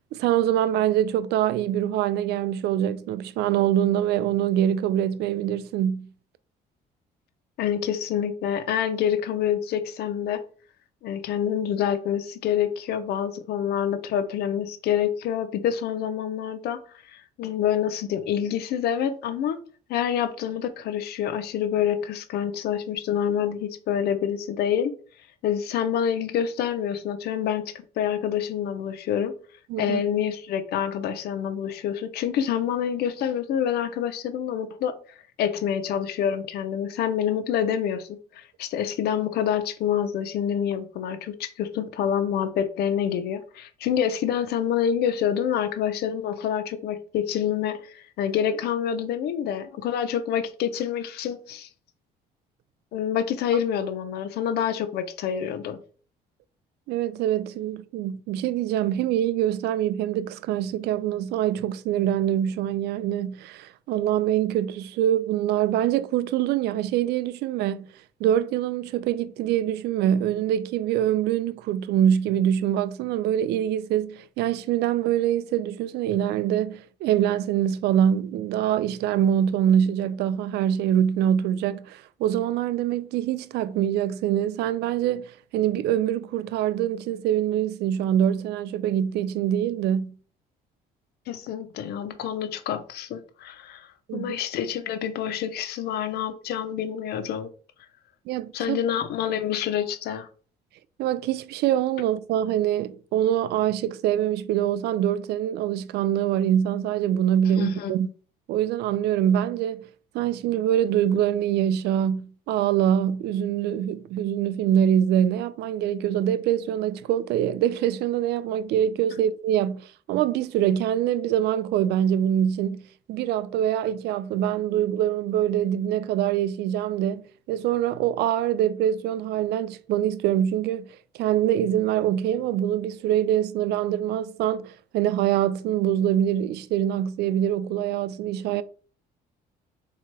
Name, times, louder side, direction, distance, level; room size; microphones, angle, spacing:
voice 1, 0.1-6.1 29.7-30.0 56.9-67.9 68.2-90.1 94.1-94.3 98.3-98.8 101.0-108.1 108.5-109.9 110.1-122.8 123.1-127.2 127.5-130.9 131.1-138.6, right 10 dB, 75° right, 0.4 m, -24 dB
voice 2, 7.6-10.4 11.0-16.8 17.1-19.6 19.9-24.9 25.4-29.3 29.8-35.0 35.4-51.7 52.9-55.8 91.3-97.5 98.5-100.3 107.6-107.9, left 9 dB, 70° left, 0.6 m, -27 dB
3.7 x 2.9 x 4.6 m
cardioid pair, 110°, 17 cm